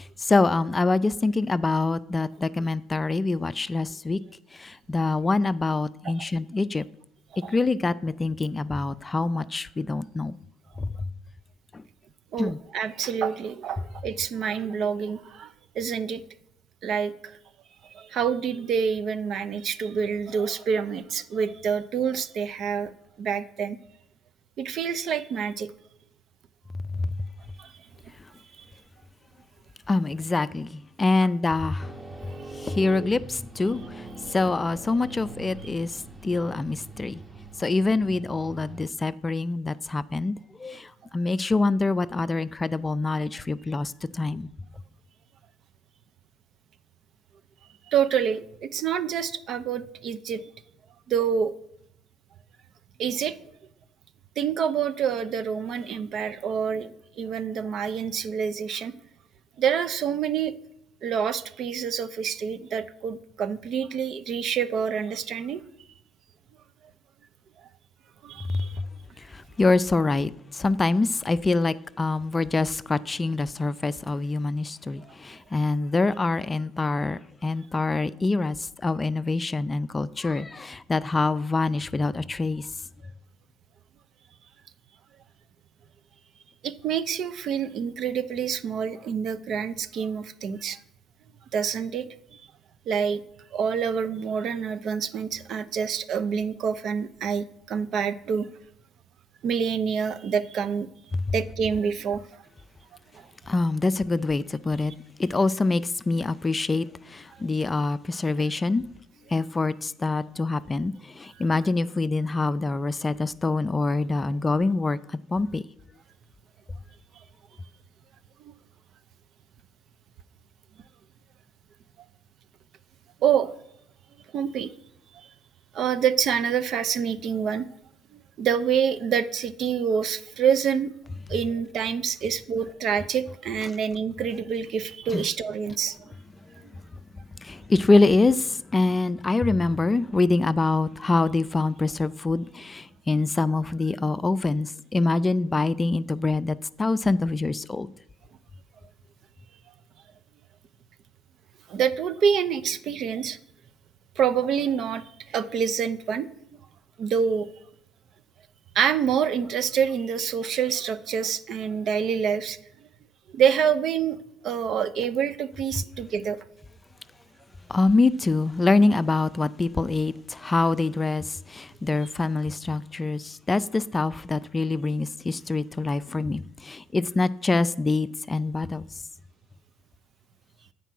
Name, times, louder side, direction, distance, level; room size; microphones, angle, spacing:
voice 1, 0.0-4.2 4.5-6.8 7.5-10.4 10.8-11.1 11.7-11.8 12.4-12.6 27.0-27.2 29.9-31.9 32.6-37.2 37.6-44.5 68.5-68.9 69.3-82.7 101.1-101.3 103.5-104.9 105.2-108.8 109.3-115.0 115.3-115.6 135.1-135.3 137.4-147.9 165.8-165.9 167.7-178.9, left 3 dB, 25° left, 0.3 m, -25 dB
voice 2, 12.3-16.2 16.8-17.3 17.9-22.9 23.2-23.8 24.6-25.7 27.6-27.7 47.9-50.4 51.1-51.5 53.0-53.4 54.4-58.9 59.6-60.6 61.0-65.6 68.2-68.7 86.6-90.8 91.5-92.1 92.9-93.2 93.5-98.5 99.4-100.9 101.3-102.2 123.2-123.5 124.3-124.7 125.7-127.7 128.4-130.9 131.3-136.0 151.7-153.4 154.2-156.3 157.0-157.5 158.7-162.6 163.3-164.2 164.4-166.4, right 7 dB, 60° right, 0.5 m, -27 dB
sound 1, 31.8-38.9, right 3 dB, 25° right, 0.8 m, -42 dB
8.0 x 4.6 x 6.0 m
supercardioid pair, 75°, 0 cm